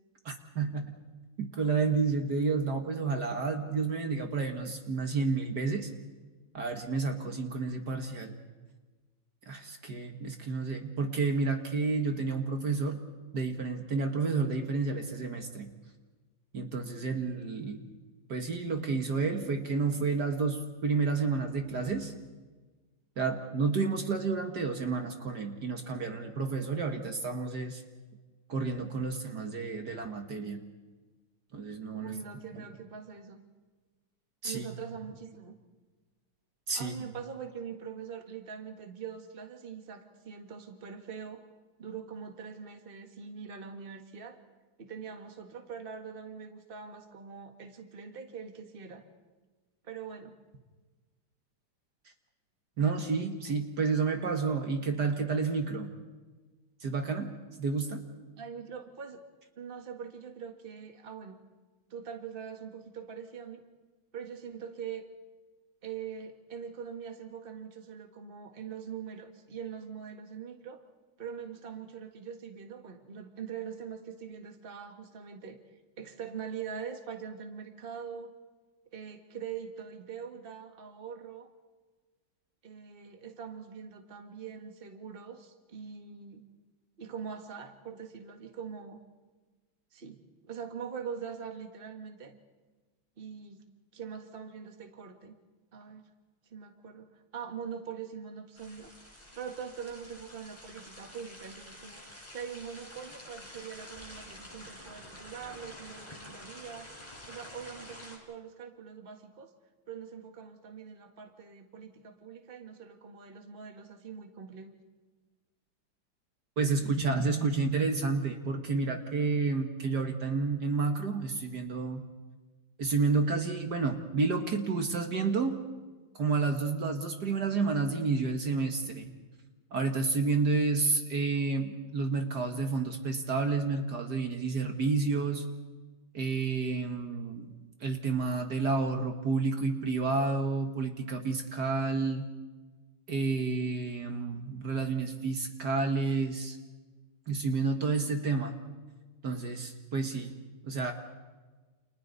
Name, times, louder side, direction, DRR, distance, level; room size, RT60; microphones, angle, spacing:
voice 1, 0.3-1.0 1.4-5.9 6.5-8.3 9.5-13.0 13.3-15.7 16.5-17.9 18.3-22.1 23.2-27.8 28.5-30.6 31.5-32.1 32.5-32.6 34.4-34.7 36.7-37.0 52.8-55.9 56.8-58.0 116.6-122.0 122.8-125.6 126.2-129.1 129.7-135.5 136.1-137.5 137.8-142.3 143.1-146.6 147.3-148.6 149.2-150.3 150.6-150.9, right 4 dB, 55° right, 4 dB, 2.0 m, -30 dB
voice 2, 31.9-33.4 34.4-35.6 36.7-41.4 41.8-44.4 44.8-49.0 49.8-50.3 58.4-59.2 59.6-61.4 61.9-63.6 64.1-65.0 65.8-70.8 71.2-75.6 76.0-78.3 78.9-81.5 82.6-86.4 87.0-89.0 89.9-92.3 93.2-93.6 93.9-95.4 95.7-96.1 96.5-106.9 107.3-109.5 109.9-114.7, right 7 dB, 30° right, 5 dB, 1.8 m, -43 dB
sound 1, 98.6-108.2, left 1 dB, 15° left, 4.9 m, -49 dB
30.0 x 28.5 x 4.1 m, 1.3 s
omnidirectional pair, 2.2 m